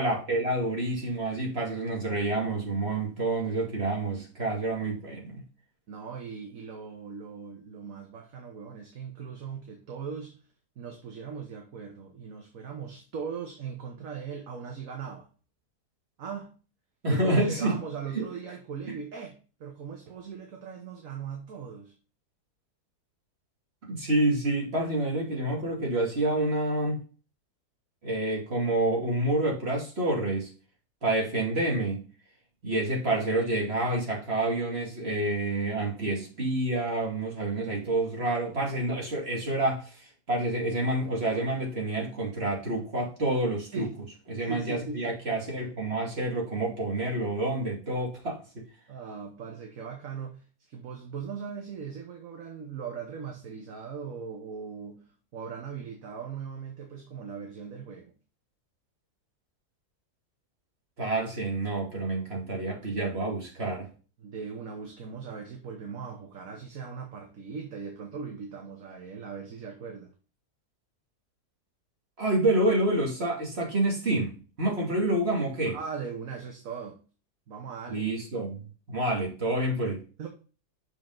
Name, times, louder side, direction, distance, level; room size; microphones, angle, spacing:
voice 1, 0.0-5.4 17.0-17.8 18.1-18.3 18.9-19.0 23.9-27.0 28.0-30.5 31.0-32.0 32.6-43.9 44.3-48.6 61.0-63.9 72.2-75.8 77.9-80.0, right 2 dB, 40° right, 2.9 m, -28 dB
voice 2, 5.9-10.4 10.8-15.3 16.2-16.5 17.1-21.9 43.7-44.0 44.5-45.2 48.9-55.0 55.3-58.1 64.2-70.1 75.6-77.0 77.5-78.1 80.2-80.3, right 6 dB, 60° right, 1.5 m, -39 dB
6.8 x 5.1 x 3.9 m
omnidirectional pair, 1.6 m